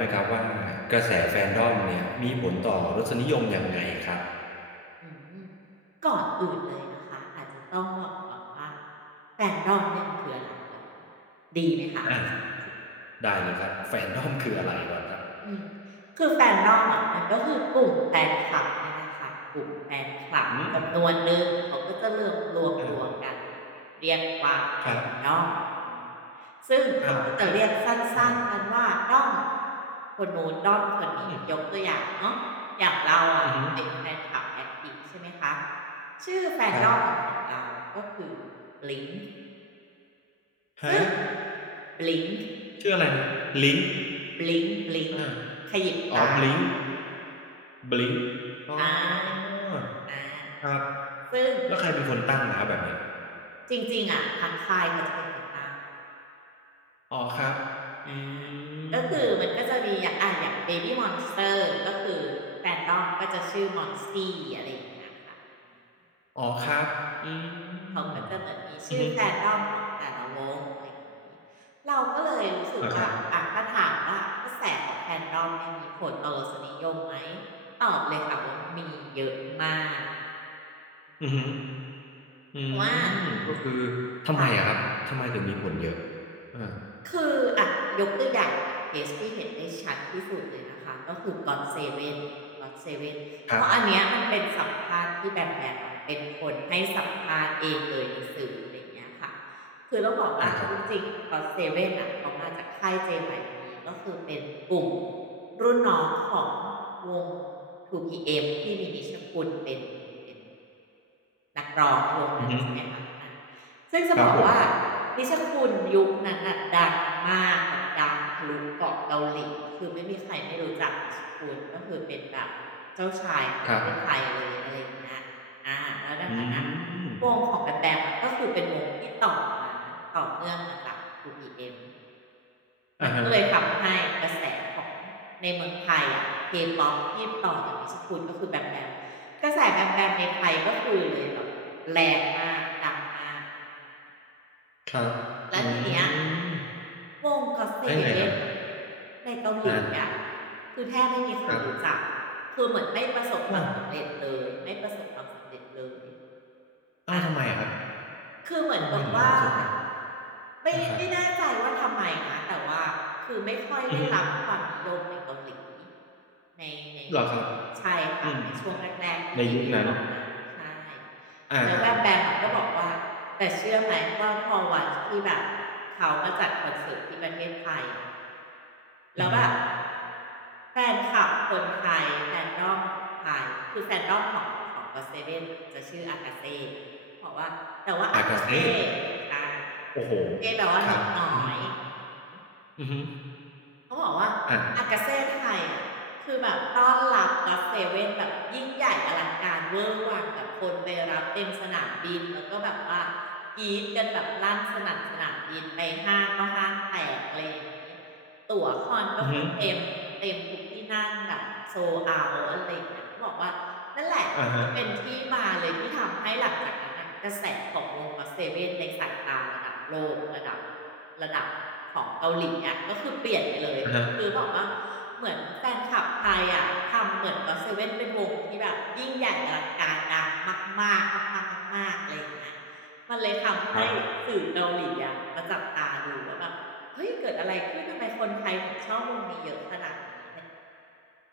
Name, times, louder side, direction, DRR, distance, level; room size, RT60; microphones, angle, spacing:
voice 1, 0.0-4.2 12.0-12.3 13.2-15.2 20.5-20.8 22.8-23.0 24.8-25.0 27.0-27.5 28.1-28.3 31.2-31.4 33.4-33.7 36.7-36.9 40.8-41.1 42.8-43.9 45.1-45.3 46.1-46.7 47.8-48.2 48.7-49.9 50.6-50.9 51.7-52.9 57.1-57.6 58.0-59.2 66.4-66.9 67.2-68.3 68.9-69.1 72.8-73.1 81.2-81.6 82.5-83.9 84.2-84.8 85.1-86.0 86.5-86.8 93.5-93.6 100.4-100.7 112.4-112.6 114.2-114.5 123.6-123.8 126.3-127.2 133.0-133.3 144.9-145.1 145.5-146.6 147.8-148.3 149.6-149.9 151.4-151.6 153.5-153.7 157.1-157.7 158.8-159.3 160.7-161.0 163.9-164.2 167.1-167.5 168.2-168.5 169.3-170.0 171.5-171.9 179.2-179.5 188.1-188.8 189.9-190.4 190.8-191.0 191.3-191.5 192.8-193.1 194.5-194.7 209.2-209.5 214.3-214.7 223.8-224.1 233.7-233.9, left 2 dB, 35° left, 1 dB, 0.8 m, -28 dB
voice 2, 5.0-5.5 6.0-7.4 7.7-8.8 9.4-10.8 11.5-12.1 15.4-15.6 16.2-20.5 20.7-23.3 24.0-25.6 25.9-26.0 26.7-26.9 27.4-29.4 30.2-32.3 32.8-33.5 33.8-35.6 36.2-37.1 37.4-38.5 38.8-39.2 40.9-41.1 42.0-42.4 44.4-45.2 45.7-46.5 48.8-49.4 50.1-50.5 51.3-51.6 53.7-55.7 58.1-58.5 58.9-65.1 66.6-66.8 67.9-68.0 68.3-69.7 70.0-70.9 71.8-74.3 74.6-77.4 77.8-80.0 82.7-83.2 84.4-84.5 87.0-92.2 92.6-93.2 93.6-99.3 99.9-104.9 105.6-106.7 107.0-107.5 107.9-109.9 111.6-113.3 113.9-114.7 115.2-119.5 119.8-120.9 121.4-122.5 123.0-123.5 124.0-125.2 125.6-126.6 127.2-131.0 131.4-131.7 133.0-135.1 135.4-136.2 136.5-137.7 138.1-138.9 139.4-141.4 141.9-143.4 145.5-146.1 147.2-148.5 149.2-150.1 150.8-152.0 152.6-153.6 153.9-154.9 155.2-155.3 155.5-156.0 157.1-157.3 158.4-159.7 160.6-163.0 163.3-165.9 166.6-167.1 167.8-168.3 168.6-170.2 170.6-171.0 171.6-173.0 173.4-175.4 175.9-178.0 179.2-179.5 180.7-182.9 183.2-184.4 184.7-186.7 187.2-187.5 187.9-188.2 188.5-188.9 189.3-189.7 190.4-191.7 193.9-194.3 194.7-195.8 196.3-203.1 203.6-207.9 208.5-211.4 211.7-213.5 213.9-214.3 214.7-220.6 221.2-221.5 221.9-223.9 224.2-224.7 225.2-232.5 233.1-236.5 236.9-239.9 240.3-240.4, right 2 dB, 45° right, 0 dB, 1.0 m, -28 dB
13.0 x 9.6 x 2.7 m, 2.8 s
head